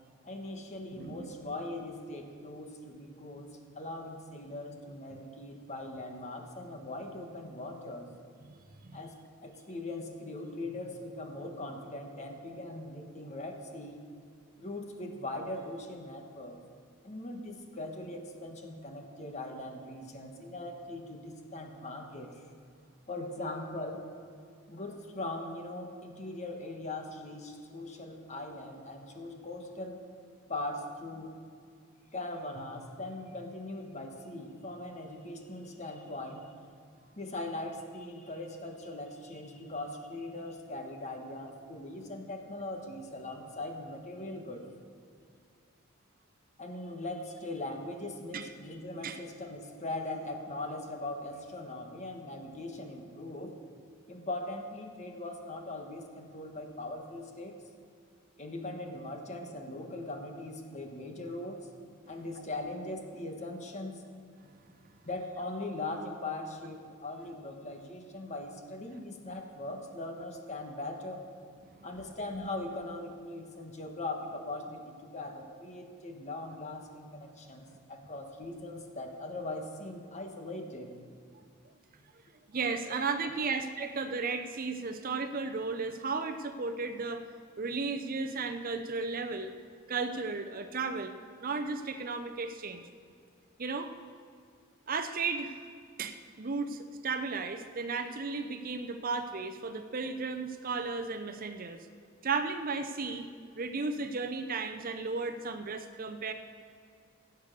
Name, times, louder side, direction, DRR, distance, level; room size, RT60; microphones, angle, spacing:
voice 1, 0.2-8.1 8.9-9.2 9.4-14.0 14.6-16.6 17.0-22.4 23.1-24.1 24.7-30.1 30.5-31.3 32.1-36.5 37.2-44.7 46.6-53.6 54.1-57.6 58.4-61.6 62.1-64.0 65.0-71.2 71.8-80.9 82.9-83.0 83.4-83.5, left 2 dB, 35° left, 4 dB, 1.4 m, -40 dB
voice 2, 0.9-1.3 8.5-8.6 8.8-9.0 48.3-48.5 49.0-49.2 82.5-87.2 87.6-89.5 89.9-91.1 91.4-92.9 93.6-93.9 94.9-95.6 96.0-101.9 102.2-103.3 103.5-106.3, right 4 dB, 40° right, 7 dB, 0.6 m, -34 dB
16.0 x 8.2 x 6.6 m, 2.2 s
head